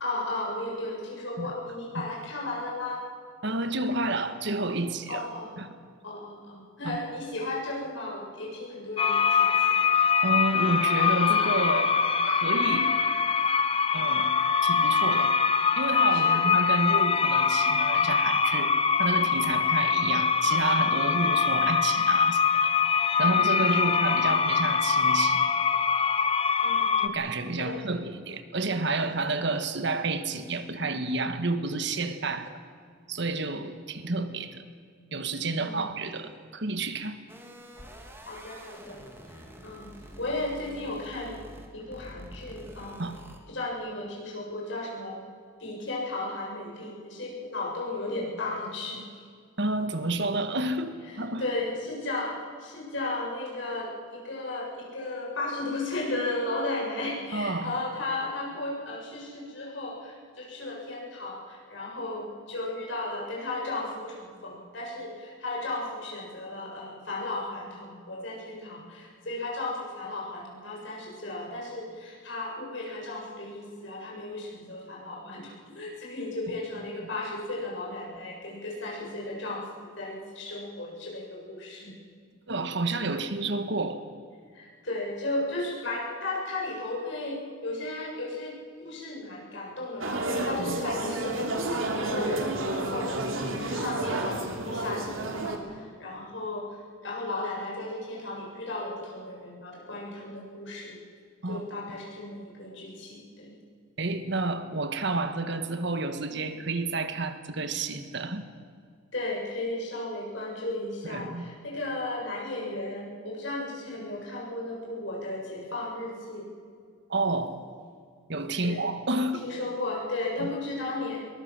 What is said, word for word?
哦哦，我有有听说过，你你把它看完了吗？嗯，就快了最后一集了。哦哦哦，呃，你喜欢这部吗？我也听很多人讲起。嗯，我觉得这个可以，呃，挺不错的，因为它我觉得是啊，它跟就可能其他的一些韩剧，它那个题材不太一样，其他很多都是说爱情啊什么的，然后这个就它比较偏向亲情，就嗯，感觉比较特别一点，而且还有它那个时代背景也不太一样，又不是现代的，所以就挺特别的。有时间的话，我觉得可以去看。好的好的，嗯，我也最近有看一部韩剧，嗯，啊，不知道你有没有听说过，叫什么《比天堂还美丽》，是一部脑洞有点大的剧。啊怎么说呢？对，是讲是讲那个一个一个八十多岁的老奶奶，然啊后她她过呃去世之后就去了天堂，然后就遇到了跟她的丈夫重逢，但是她的丈夫选择了呃返老还童，活在天堂，所以她丈夫返老还童到三十岁了，但是她误会她丈夫的意思，然后她没有选择返老还童，所以就变成了那个八十岁的老奶奶跟一个三十岁的丈夫在一起生活这么一个故事。呃，好像有听说过。对，就就是蛮它它里头会有些有些故事蛮感动的啦，因为它就是在一个呃就是上面有地下星球，然后然后老奶奶在这天堂里遇到了不同的人，然后他关于他们的故事，就大概是这么一个剧情。对，诶，那我看完这个之后，有时间可以再看这个新的。对，可以稍微关注一下对，那个男演员，我不知道你之前有没有看过那部《我的解放日记》。哦，有听对，过。听说过，对，那部剧当年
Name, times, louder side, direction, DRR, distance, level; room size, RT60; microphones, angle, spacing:
voice 1, 0.0-3.0 5.1-5.5 6.0-9.9 16.1-16.5 21.0-21.6 23.2-23.7 26.6-27.2 27.6-27.9 35.6-35.8 38.3-39.0 39.3-39.9 40.2-41.4 41.7-43.0 43.5-45.2 45.6-49.0 51.1-52.3 52.6-81.9 84.5-101.0 101.5-103.6 106.4-106.5 109.1-116.5 118.6-118.8 119.4-121.2, left 2 dB, 65° left, -3 dB, 7.5 m, -35 dB
voice 2, 3.4-5.2 5.6-5.7 6.8-7.0 10.2-12.0 12.2-12.9 13.9-14.3 14.6-15.4 15.8-18.7 19.0-22.7 23.2-25.4 27.0-32.6 33.1-34.6 35.1-37.2 43.0-43.1 49.6-51.4 57.3-57.8 82.5-84.0 90.6-90.8 101.4-101.6 104.0-108.4 111.0-111.5 117.1-117.6 118.3-119.4 120.4-120.5, right 2 dB, 60° right, 9 dB, 1.6 m, -30 dB
sound 1, 9.0-27.1, left 6 dB, 30° left, 0.9 m, -23 dB
sound 2, 37.3-43.4, equal, 10° right, 2.5 m, -47 dB
sound 3, 90.0-95.6, right 2 dB, 85° right, 3.1 m, -30 dB
22.5 x 20.5 x 7.6 m, 2.1 s
head